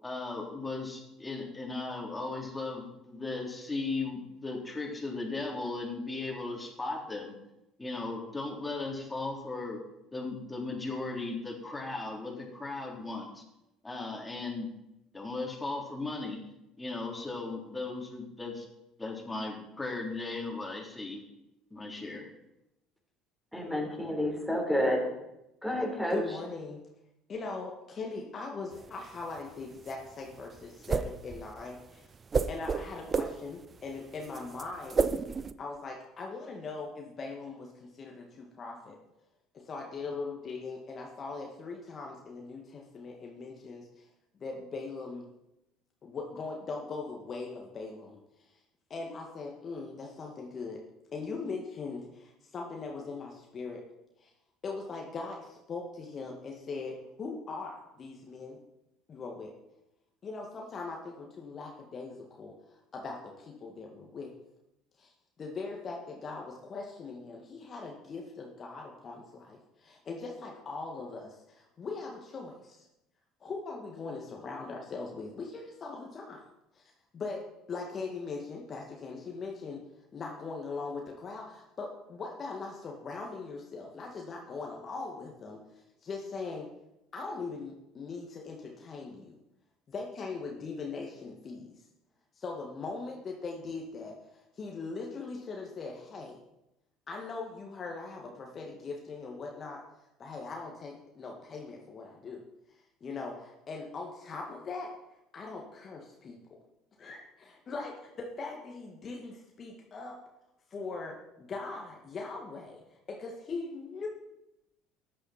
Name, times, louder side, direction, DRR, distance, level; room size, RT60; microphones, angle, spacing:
voice 1, 0.0-7.3 7.8-9.8 10.1-13.4 13.8-14.7 15.1-16.4 16.8-18.7 19.0-21.2 21.7-22.3, left 3 dB, 15° left, 0 dB, 3.6 m, -37 dB
voice 2, 23.5-25.1 25.6-26.2, equal, ahead, 0 dB, 4.3 m, -29 dB
voice 3, 26.1-26.8 27.3-32.1 32.5-35.1 35.6-39.0 39.5-44.1 44.4-45.3 46.0-48.2 48.5-48.6 48.9-50.8 51.1-53.8 54.2-54.3 54.6-58.6 59.1-59.5 60.2-62.5 62.9-64.3 65.0-65.1 65.4-72.9 73.4-76.4 76.7-76.8 77.1-79.8 80.1-86.7 87.1-89.4 89.9-91.8 92.3-94.2 94.5-96.4 97.1-99.8 100.2-102.4 103.0-104.9 105.3-106.4 107.0-110.2 110.7-112.8 113.1-114.1, left 4 dB, 40° left, 0 dB, 2.0 m, -40 dB
sound 1, 28.7-35.5, right 5 dB, 35° right, 0.7 m, -32 dB
13.5 x 9.7 x 4.5 m, 0.88 s
hypercardioid pair, 65°, 0 cm